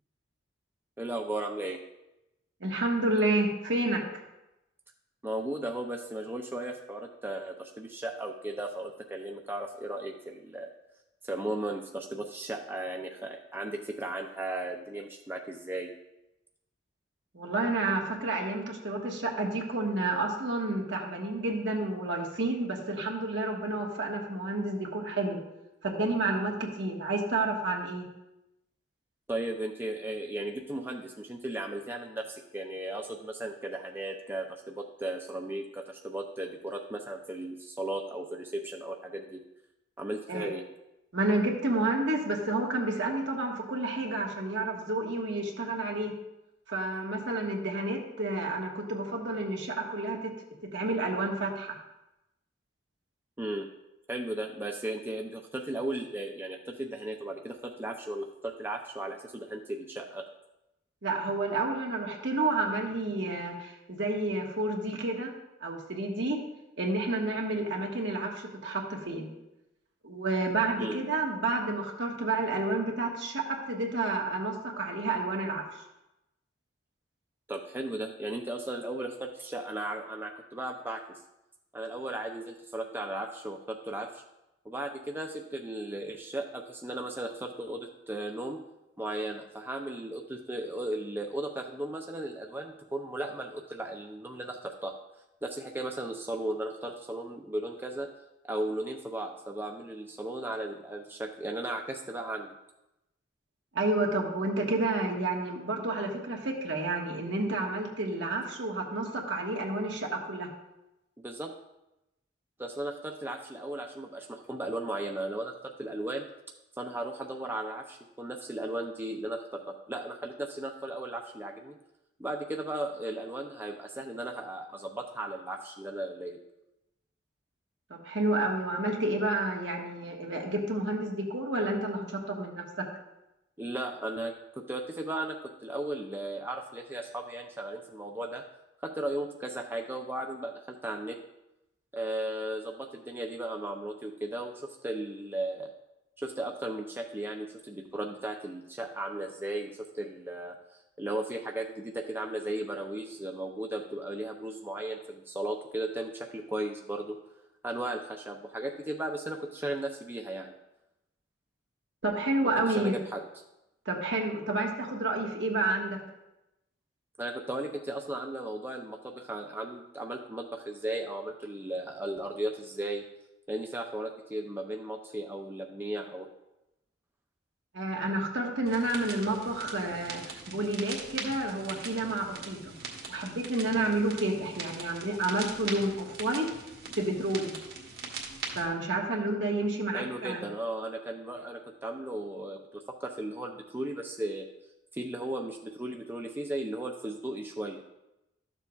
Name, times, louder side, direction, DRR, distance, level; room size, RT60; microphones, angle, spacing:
voice 1, 1.0-1.8 5.2-10.7 11.2-15.9 29.3-39.4 40.0-40.6 53.4-53.7 54.1-60.3 70.8-71.0 77.5-81.2 81.7-84.2 84.6-88.6 89.0-94.9 95.4-98.1 98.5-102.5 111.2-111.5 112.6-116.2 116.8-121.8 122.2-126.4 133.6-138.4 138.8-141.2 141.9-145.7 146.2-150.6 151.0-157.2 157.6-160.5 162.7-163.4 167.2-173.0 173.5-176.3 189.9-194.5 194.9-197.8, right 1 dB, 10° right, 2 dB, 0.5 m, -36 dB
voice 2, 2.6-4.0 17.3-25.4 25.8-28.0 40.3-40.5 41.1-46.1 46.7-50.3 50.7-51.7 61.0-65.3 65.6-66.4 66.8-69.3 70.0-75.6 103.7-110.5 127.9-132.9 162.0-162.9 163.8-166.0 177.7-182.7 183.1-186.5 187.0-187.6 188.5-190.5, right 2 dB, 75° right, 1 dB, 1.3 m, -30 dB
sound 1, 178.7-188.7, right 4 dB, 55° right, 1.3 m, -41 dB
12.5 x 6.8 x 2.4 m, 0.92 s
head